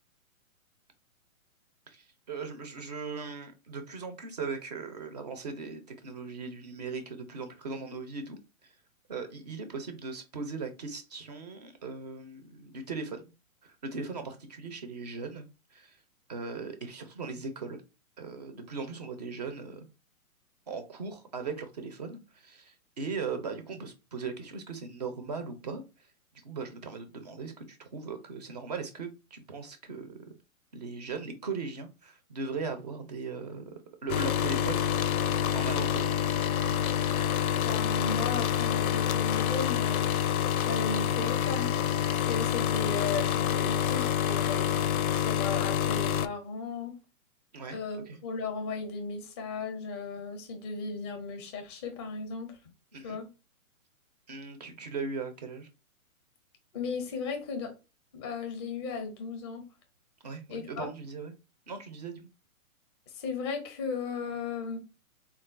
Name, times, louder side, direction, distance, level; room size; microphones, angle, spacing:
voice 1, 1.9-8.8 9.1-13.3 13.6-16.0 16.3-17.8 18.2-19.9 20.7-30.3 30.7-34.8 35.5-36.2 47.5-47.8 48.1-48.2 52.9-53.2 54.3-55.7 60.2-61.3 61.7-62.3, right 4 dB, 30° right, 0.4 m, -39 dB
sound 1, 34.1-46.3, left 9 dB, 80° left, 0.5 m, -27 dB
voice 2, 37.6-40.1 40.6-41.7 42.3-44.9 45.2-46.9 47.7-52.6 53.0-53.3 56.7-57.7 58.1-59.6 60.5-60.9 63.1-64.8, left 4 dB, 20° left, 0.5 m, -36 dB
3.9 x 2.2 x 2.4 m
hypercardioid pair, 135°, 43 cm